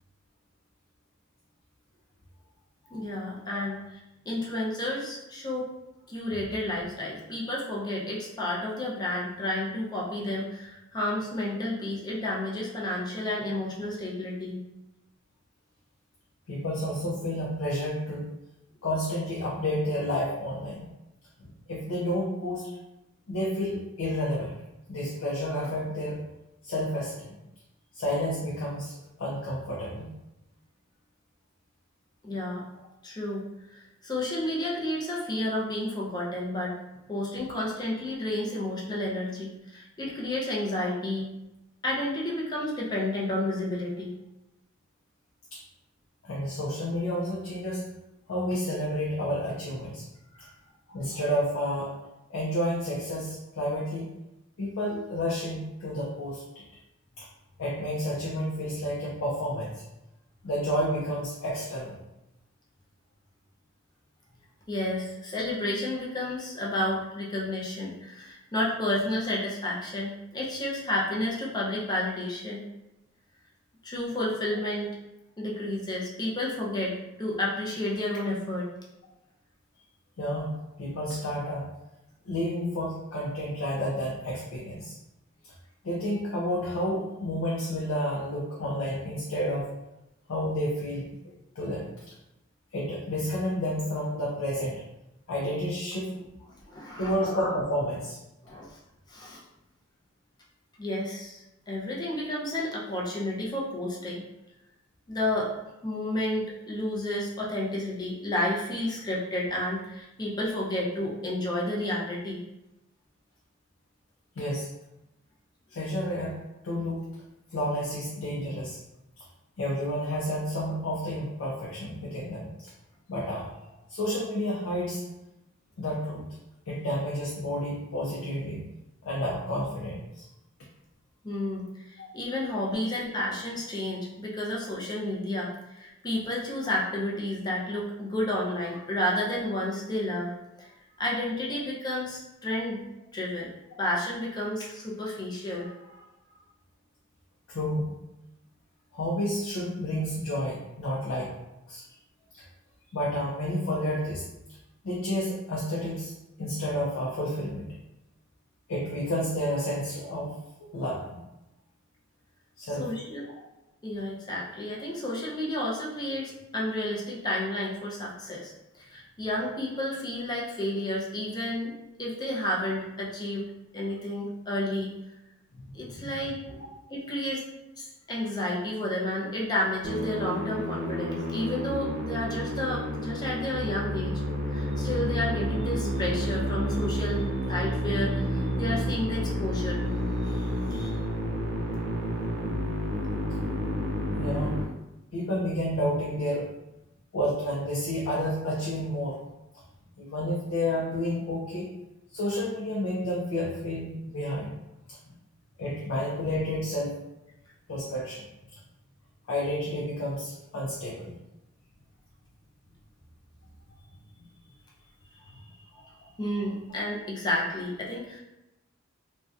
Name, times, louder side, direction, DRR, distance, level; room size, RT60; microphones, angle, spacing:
voice 1, 2.9-4.0 4.3-5.7 6.1-14.6 32.2-32.7 33.0-36.8 37.1-41.3 41.8-44.1 50.4-50.5 64.7-72.6 73.8-74.9 75.4-78.7 96.7-97.1 98.4-98.7 99.1-99.4 100.8-104.2 105.1-105.6 105.8-112.4 131.2-140.7 141.0-142.8 143.1-143.5 143.8-146.0 162.8-163.3 163.8-171.7 172.0-174.9 175.7-176.4 176.9-177.5 177.8-184.2 184.5-189.8 190.2-191.0 215.2-215.6 216.2-218.2, left 1 dB, 20° left, -4 dB, 0.5 m, -31 dB
voice 2, 16.5-18.3 18.8-20.9 21.4-22.7 23.3-24.5 24.9-26.2 26.6-27.3 27.9-30.1 45.5-45.6 46.2-47.9 48.3-50.1 50.9-52.0 52.3-54.1 54.6-56.6 57.2-57.3 57.6-59.8 60.4-62.0 74.5-74.6 80.2-81.7 82.3-84.9 85.4-85.5 85.8-89.7 90.3-92.1 92.7-94.8 95.3-96.4 97.0-98.2 114.4-114.7 115.7-117.1 117.5-118.8 119.6-122.7 123.1-123.5 123.9-125.0 125.8-126.3 126.7-128.7 129.0-130.3 132.0-132.1 147.5-147.9 148.9-151.4 151.7-151.8 152.3-152.4 152.9-154.3 154.8-156.1 156.4-157.7 158.7-161.2 162.6-162.9 175.6-175.7 175.9-176.1 176.5-176.6 194.2-194.6 195.1-196.5 197.1-199.3 200.0-201.7 202.1-204.5 204.9-205.1 205.6-206.9 207.7-208.3 209.3-211.2 214.2-214.3, equal, 80° left, -4 dB, 0.5 m, -30 dB
Musical instrument, 179.8-194.6, equal, 55° right, 0.4 m, -30 dB
2.6 x 2.1 x 2.3 m, 0.93 s
head